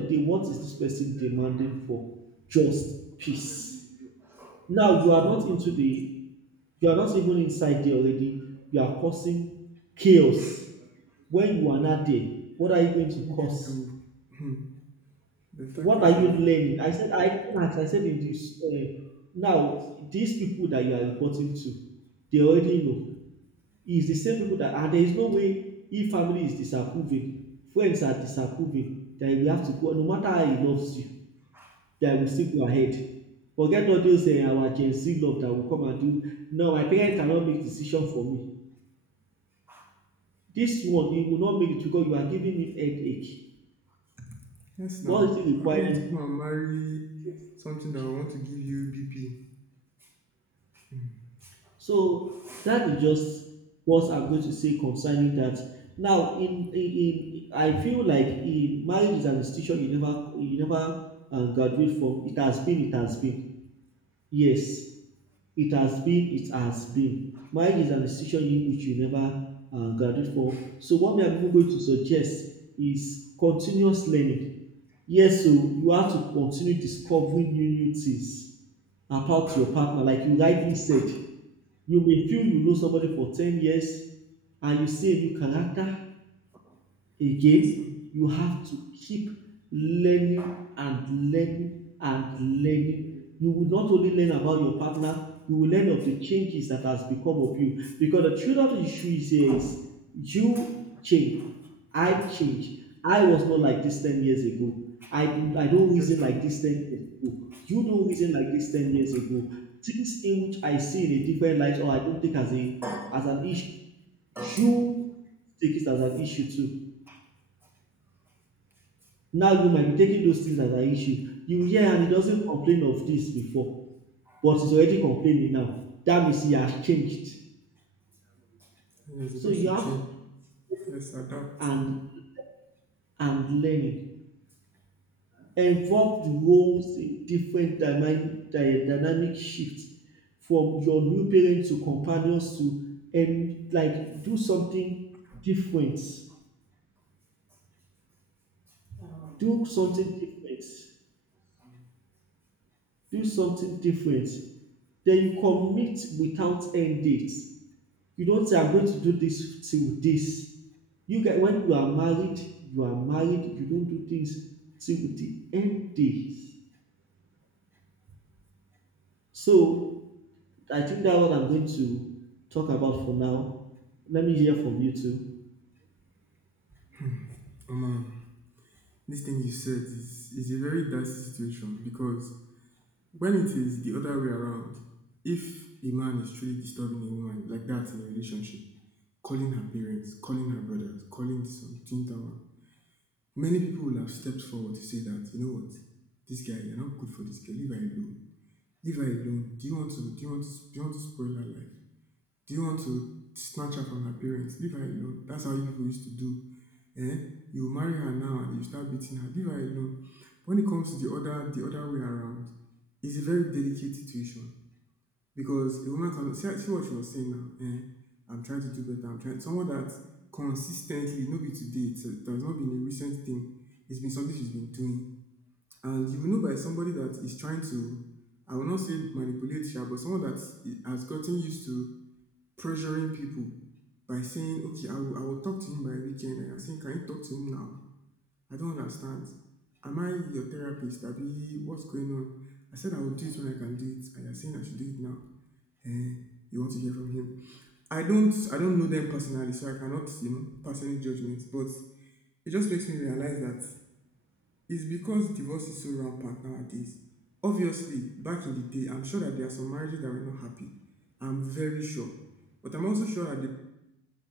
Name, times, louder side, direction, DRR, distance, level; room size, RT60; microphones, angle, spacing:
voice 1, 0.0-2.0 2.5-2.8 3.2-4.1 4.7-6.0 6.8-8.4 8.7-9.5 10.0-10.6 11.3-12.3 12.6-13.6 15.8-18.9 19.3-21.7 22.3-23.0 23.9-25.6 25.9-27.3 27.7-28.9 29.2-31.0 32.0-33.0 33.6-38.4 40.6-43.3 45.0-46.0 51.8-52.2 52.6-53.3 53.9-55.6 56.0-60.9 61.3-63.4 64.3-64.8 65.6-67.2 67.5-69.4 69.7-70.5 70.8-72.3 72.8-74.4 75.1-78.4 79.1-81.2 81.9-84.0 84.6-86.0 87.2-87.7 88.1-88.6 89.0-89.3 89.7-91.7 92.0-95.2 95.5-99.6 100.1-100.7 101.0-101.3 101.9-102.7 103.0-104.8 105.1-107.4 107.7-109.5 109.8-112.7 113.1-113.6 114.4-114.9 115.6-116.7 119.3-121.2 121.5-123.7 124.4-125.7 126.1-127.3 129.4-129.9 131.6-131.9 133.2-134.0 135.6-139.7 140.5-142.7 143.1-144.9 145.4-146.2 149.4-150.1 150.4-150.8 153.1-154.4 155.1-157.4 158.2-160.4 161.1-164.3 164.8-166.2 169.3-169.8 170.7-172.0 172.5-173.5 174.1-175.2, right 4 dB, 40° right, 1 dB, 1.0 m, -24 dB
voice 2, 1.4-1.7 3.3-3.5 4.2-5.4 5.7-5.8 10.4-10.5 13.1-13.9 14.3-14.7 15.5-16.4 31.5-31.8 39.7-39.9 44.8-45.3 45.6-47.1 47.6-49.4 50.9-51.1 51.4-51.5 52.5-52.8 70.5-70.7 79.5-79.7 80.9-81.0 86.6-86.7 87.5-87.9 90.4-90.6 95.0-95.1 99.5-99.7 100.5-100.7 105.0-105.1 106.0-106.4 107.5-107.6 109.1-109.2 112.8-113.7 114.3-114.7 117.1-117.2 121.6-121.7 124.3-124.4 128.6-128.7 129.1-130.0 130.9-131.7 145.3-145.4 149.0-149.6 151.6-151.8 176.9-177.4 177.7-178.2 179.1-182.3 183.1-184.8 185.2-188.6 189.2-192.4 193.4-195.6 196.3-198.1 198.8-201.7 202.5-203.1 203.3-206.4 206.9-207.3 207.5-212.4 213.0-214.5 215.4-217.8 218.3-220.0 220.3-223.5 223.9-225.1 225.8-228.0 228.5-231.9 232.6-233.5 234.1-237.7 238.5-239.2 239.8-242.3 242.7-245.2 245.8-246.2 246.5-247.6 247.9-251.8 252.5-253.6 254.7-256.9 257.4-260.7 261.2-262.1 262.6-263.5, right 1 dB, 5° right, 0 dB, 1.6 m, -33 dB
7.4 x 4.0 x 6.0 m, 0.88 s
supercardioid pair, 90°, 30 cm